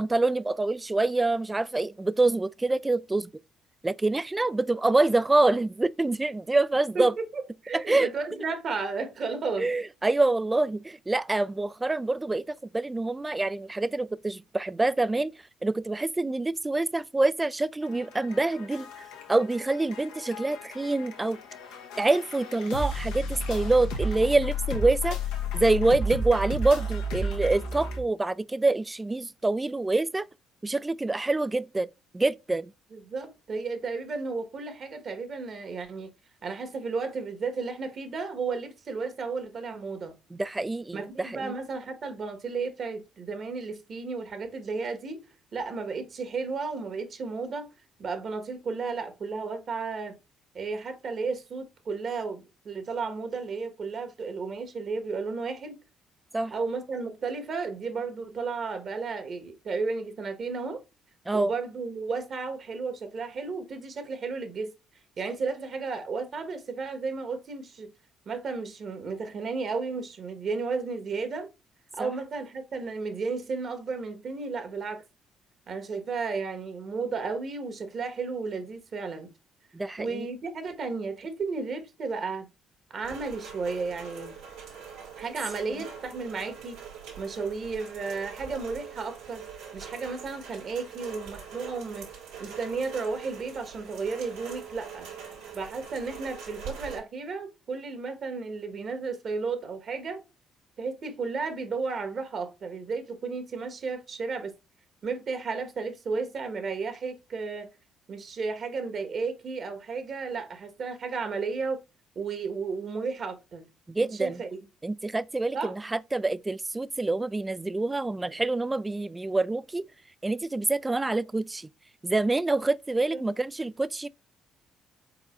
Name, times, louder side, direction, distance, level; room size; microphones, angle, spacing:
voice 1, 0.0-3.3 3.8-7.1 7.7-8.1 9.6-15.3 15.6-18.9 19.3-21.4 22.0-25.2 25.5-30.2 30.6-32.7 40.3-41.5 56.3-56.5 61.3-61.5 72.0-72.1 79.7-80.3 113.9-114.4 114.8-119.8 120.2-121.7 122.0-124.1, right 2 dB, 20° right, 0.3 m, -26 dB
voice 2, 6.9-9.7 32.9-36.1 36.4-40.2 40.9-45.2 45.5-47.7 48.0-50.2 50.5-55.8 56.5-60.8 61.3-64.7 65.2-67.9 68.3-71.5 72.0-75.0 75.7-79.3 80.0-82.5 82.9-84.4 85.2-86.8 87.2-89.5 89.7-92.1 92.4-95.1 95.5-100.2 100.8-104.5 105.0-107.7 108.1-111.8 112.1-113.7 114.0-114.5 115.5-115.7 123.1-123.2, right 4 dB, 55° right, 1.3 m, -33 dB
sound 1, 17.8-28.0, left 1 dB, 85° left, 0.9 m, -33 dB
Rain, 83.0-97.0, right 7 dB, 85° right, 1.9 m, -43 dB
4.8 x 4.1 x 2.4 m
hypercardioid pair, 60°, 0 cm